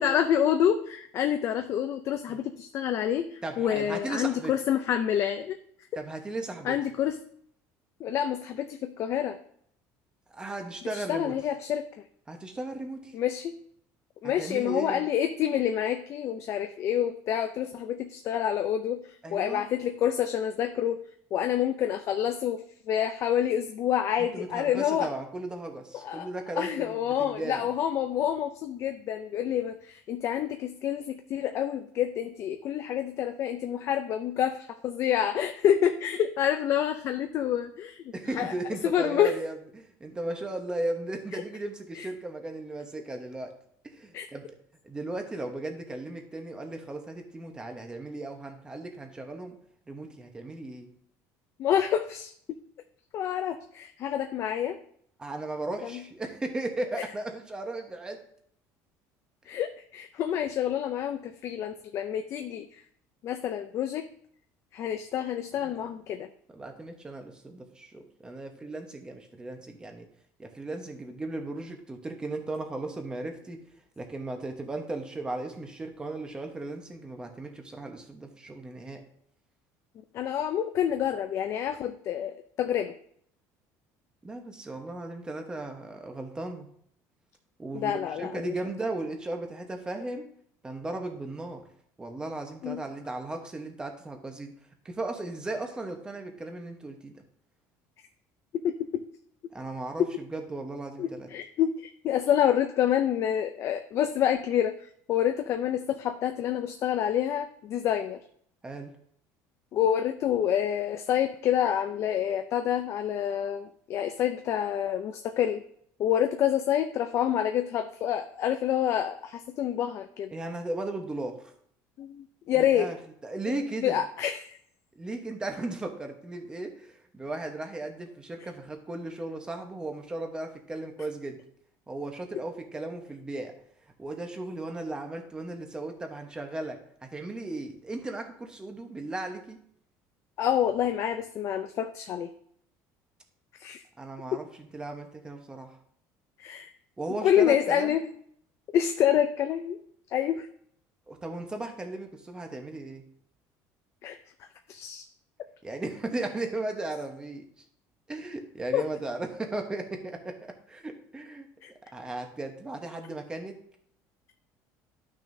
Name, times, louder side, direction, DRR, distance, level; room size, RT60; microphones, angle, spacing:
voice 1, 0.0-5.6 6.6-7.2 8.0-9.4 10.9-11.8 13.1-13.5 14.2-21.0 21.3-25.1 26.0-26.3 26.6-38.5 38.8-39.3 41.3-41.4 41.9-42.1 44.1-44.3 51.6-52.6 53.1-54.8 55.8-56.0 59.5-62.8 63.2-64.1 64.7-66.3 80.1-82.9 87.7-88.5 92.6-92.8 98.6-99.0 100.0-100.1 101.0-108.2 109.7-115.6 116.0-120.3 122.0-122.9 123.5-124.6 140.4-142.3 143.6-143.8 144.3-144.4 146.4-146.7 147.2-148.1 148.7-149.8 150.1-150.5 154.0-154.2 154.7-155.0 158.7-158.8 161.6-161.7, left 10 dB, 40° left, 7 dB, 0.4 m, -28 dB
voice 2, 3.4-4.5 6.0-6.8 10.3-11.3 12.3-13.2 14.2-15.0 19.2-19.7 24.2-27.7 38.1-43.6 43.8-44.6 44.8-49.6 49.9-50.9 55.2-58.2 65.6-65.8 66.5-70.1 70.4-73.6 74.0-79.0 84.2-86.7 87.6-90.3 90.6-91.6 92.0-94.5 94.8-97.1 99.5-101.3 108.6-108.9 120.3-121.4 122.5-123.0 123.2-124.0 125.0-131.4 131.9-133.5 134.0-139.6 144.0-145.7 147.0-148.0 151.1-153.0 155.6-157.4 158.1-161.5 161.9-163.6, right 2 dB, 10° right, 4 dB, 1.0 m, -36 dB
12.0 x 6.1 x 2.7 m, 0.66 s
cardioid pair, 160°, 7 cm